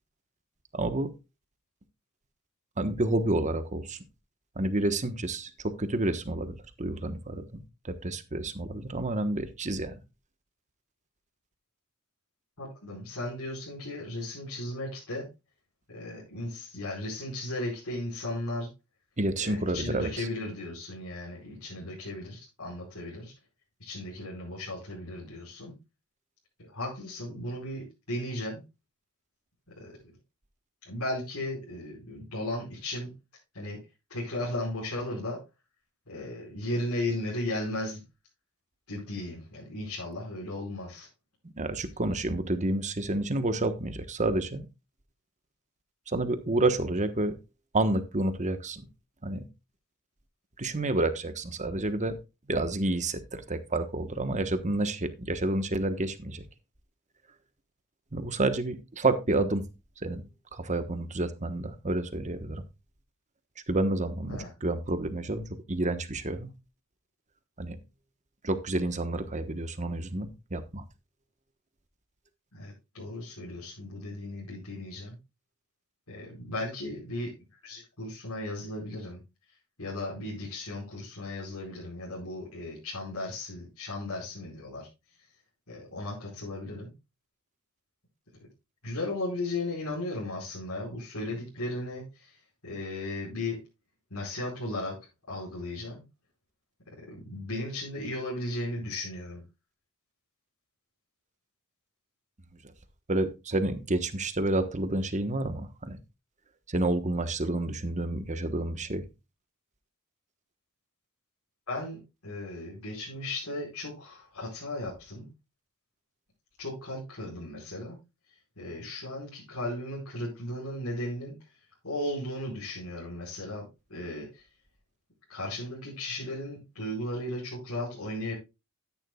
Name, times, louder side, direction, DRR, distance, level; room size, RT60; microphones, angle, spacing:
voice 1, 0.7-1.1 2.8-4.0 4.6-5.5 5.8-9.9 19.2-20.3 41.6-44.7 46.1-47.3 47.7-48.8 49.2-49.4 50.6-52.2 52.5-56.4 58.1-59.6 60.0-60.2 60.5-62.6 63.7-66.5 67.6-67.8 68.4-70.8 103.1-106.0 106.7-109.0, right 2 dB, 35° right, 10 dB, 1.2 m, -29 dB
voice 2, 12.6-15.3 15.9-18.7 19.4-23.3 23.8-25.7 26.7-28.6 29.8-29.9 30.8-33.1 33.5-33.8 34.1-35.4 36.1-38.0 38.9-41.1 64.3-64.5 72.5-75.2 76.1-79.2 79.8-84.9 85.7-86.9 88.8-93.6 94.1-95.0 95.3-96.0 97.1-99.4 111.7-115.3 116.6-118.0 118.6-121.3 121.8-123.6 123.9-124.4 125.3-128.3, left 1 dB, 80° left, -6 dB, 5.3 m, -36 dB
13.5 x 9.9 x 2.4 m, 0.26 s
head